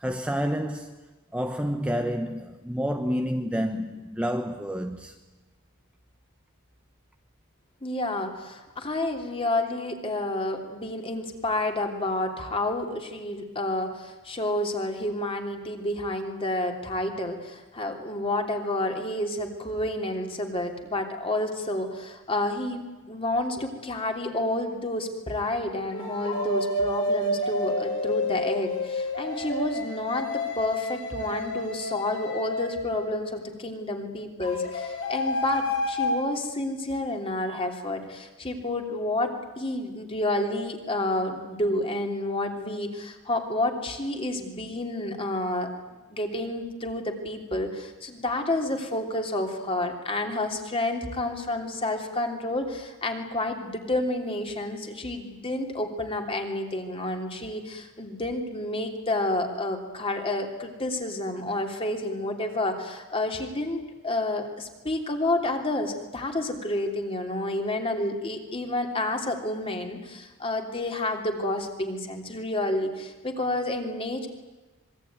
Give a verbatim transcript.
Her silence often carried more meaning than loud words. Yeah, I really uh, been inspired about how she uh, shows her humanity behind the title. Uh, whatever, he is a Queen Elizabeth, but also uh, he wants to carry all those pride and all those problems to uh, through the head, and she was not the perfect one to solve all those problems of the kingdom peoples, and but she was sincere in her effort. She put what he really uh, do and what we ho- what she is being uh, getting through the people. So that is the focus of her, and her strength comes from self control and quite determination. So she didn't open up anything, and she didn't make the uh, car- uh, criticism or facing whatever. Uh, she didn't uh, speak about others. That is a great thing, you know. Even a, e- even as a woman, uh, they have the gossiping sense really, because in nature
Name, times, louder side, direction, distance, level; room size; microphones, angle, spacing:
voice 1, 0.0-1.0 1.3-5.2, equal, 5° right, 1.0 m, -29 dB
voice 2, 7.8-74.3, left 1 dB, 25° left, 3.1 m, -30 dB
sound 1, 24.4-24.6 25.9-33.3 34.4-36.1, left 2 dB, 60° left, 6.3 m, -30 dB
26.0 x 22.5 x 9.5 m
head